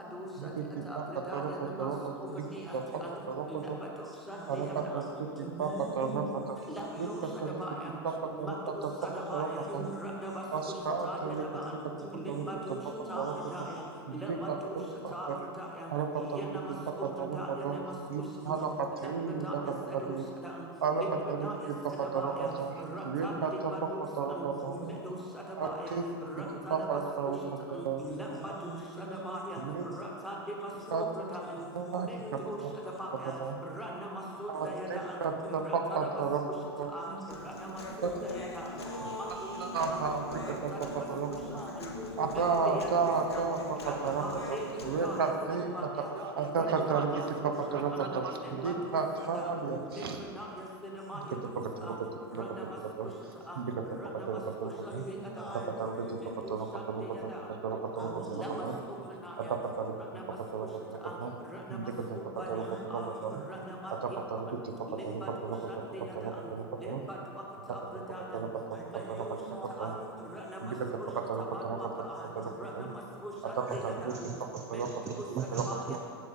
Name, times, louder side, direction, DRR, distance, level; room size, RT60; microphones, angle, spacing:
voice 1, 0.1-0.5 0.8-1.9 2.3-2.7 3.0-3.2 3.5-3.6 4.3-5.0 5.4-6.2 6.7-8.0 8.3-10.7 11.0-11.7 12.0-13.9 14.1-14.8 15.1-15.3 15.6-15.9 16.4-17.9 18.5-18.6 18.9-19.0 19.4-19.6 19.9-20.2 20.4-20.7 21.0-21.6 22.0-23.3 23.7-24.5 24.7-25.9 26.2-26.9 27.2-27.3 27.7-30.4 30.6-31.7 32.0-32.6 33.0-33.4 33.6-35.2 35.4-36.2 36.9-40.0 40.4-40.8 41.3-43.0 43.3-43.5 43.8-45.5 45.7-46.1 46.6-47.2 47.9-48.0 48.3-49.9 50.2-51.4 51.8-52.0 52.3-52.6 53.5-53.6 54.0-54.3 54.6-56.1 56.4-57.5 58.0-58.7 59.1-59.5 60.1-60.2 61.0-61.2 61.5-63.9 64.9-65.3 65.7-66.0 66.4-66.5 66.8-67.2 67.7-68.5 68.7-70.6 71.0-71.1 71.5-72.9 73.2-74.3 74.7-74.8 75.2-75.3 75.7-76.0, right 1 dB, ahead, -3 dB, 1.3 m, -41 dB
voice 2, 5.4-5.7 6.0-6.2 7.4-7.5 8.4-8.5 9.3-9.5 9.7-9.8 10.5-11.4 12.3-12.4 13.2-13.3 14.8-15.3 15.9-16.2 17.2-17.4 17.6-17.8 18.1-18.7 19.0-19.4 20.1-20.2 20.8-21.0 22.2-22.3 22.6-22.7 23.1-23.7 24.2-24.8 25.6-26.0 26.7-27.4 27.8-28.0 29.6-29.8 30.9-31.0 31.8-32.4 33.4-33.6 34.5-36.4 36.8-36.9 39.7-40.2 40.6-40.7 41.1-41.3 42.2-43.6 44.0-44.2 44.5-44.6 44.8-45.7 46.4-47.3 47.6-50.2 51.8-51.9 53.0-53.1 53.6-53.7 54.3-55.0 55.8-55.9 56.5-57.0 57.6-58.8 59.5-59.9 60.5-60.7 61.2-61.3 61.7-61.8 62.5-62.6 62.9-63.3 65.0-65.6 66.2-67.0 68.3-68.5 69.1-69.2 69.8-69.9 71.3-71.8 72.8-72.9 73.8-73.9 74.7-74.9 75.5-75.6, right 5 dB, 65° right, 4 dB, 0.7 m, -32 dB
Human voice, 37.3-45.3, left 2 dB, 80° left, 0.8 m, -43 dB
voice 3, 74.2-76.0, right 7 dB, 20° right, 4 dB, 0.3 m, -39 dB
7.5 x 6.9 x 3.7 m, 2.5 s
figure-of-eight pair, 95°, 13 cm